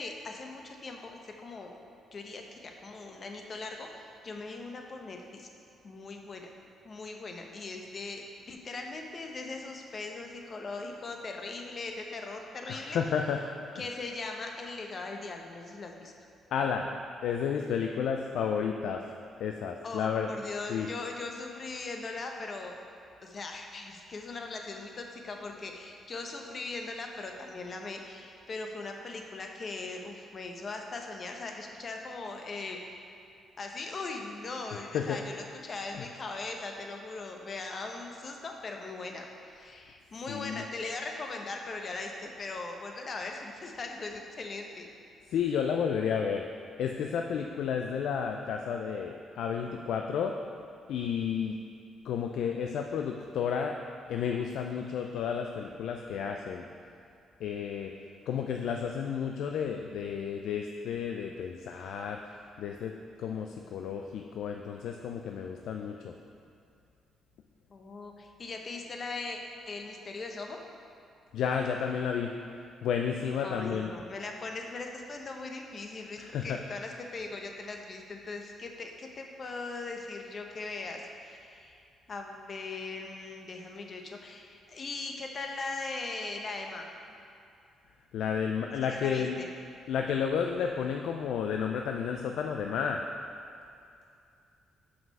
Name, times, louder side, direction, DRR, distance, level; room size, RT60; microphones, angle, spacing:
voice 1, 0.0-1.8 2.1-5.5 5.8-6.5 6.8-13.0 13.7-16.1 19.8-22.8 23.2-32.8 33.6-44.9 67.7-69.4 69.7-70.6 73.4-81.8 82.1-86.9 88.8-89.5, left 3 dB, 40° left, 2 dB, 0.8 m, -40 dB
voice 2, 12.7-13.4 13.7-13.9 16.5-16.9 17.2-19.0 19.4-20.3 20.7-20.9 34.9-35.2 35.9-36.0 40.3-40.6 45.3-46.5 46.8-50.3 50.9-51.6 52.0-53.8 54.1-56.6 57.4-57.9 58.3-62.2 62.6-62.9 63.2-66.1 71.3-72.3 72.8-73.9 76.2-76.6 88.1-89.4 89.9-93.0, left 7 dB, 80° left, 3 dB, 0.3 m, -31 dB
5.8 x 5.5 x 5.4 m, 2.5 s
cardioid pair, 90°, 0 cm